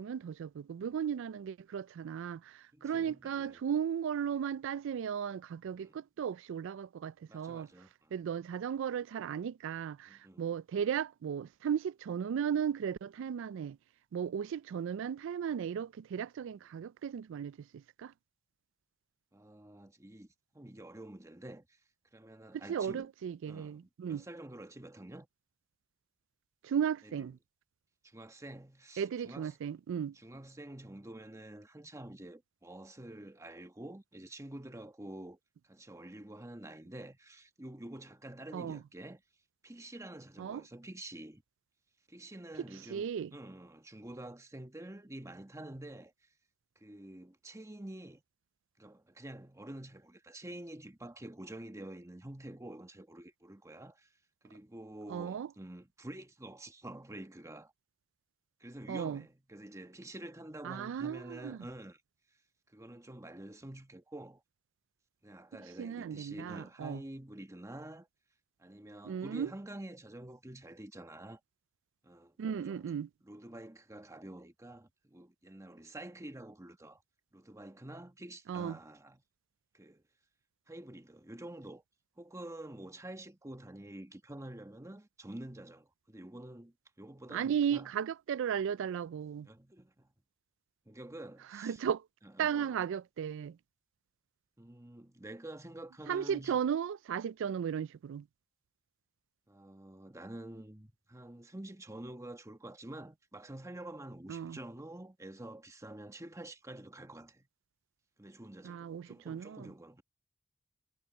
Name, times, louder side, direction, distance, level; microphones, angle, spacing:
voice 1, 0.0-7.7 8.1-13.8 14.1-18.1 22.5-24.3 26.6-27.4 29.0-30.2 38.5-38.8 40.4-40.6 42.9-43.3 55.1-55.5 58.9-59.2 60.6-61.7 65.8-67.0 69.0-69.5 72.4-73.1 78.5-78.8 87.3-89.5 91.5-92.1 92.4-93.6 96.1-98.3 104.3-104.6 108.6-109.7, right 8 dB, 65° right, 0.3 m, -35 dB
voice 2, 2.7-3.6 5.8-6.0 7.3-8.1 10.1-10.5 19.3-20.3 20.5-21.8 22.1-23.1 23.5-25.3 27.0-27.1 28.0-29.5 30.1-35.4 35.6-39.2 39.6-41.4 42.1-46.1 46.8-48.2 48.8-54.1 54.4-57.7 58.6-62.0 62.7-64.4 65.2-68.1 68.6-71.4 72.0-72.9 73.2-77.0 77.3-79.2 79.7-80.0 80.7-81.8 82.2-87.9 89.4-90.1 90.9-91.8 92.4-92.7 94.6-96.6 99.5-107.5 108.2-110.0, right 1 dB, 15° right, 1.2 m, -48 dB
head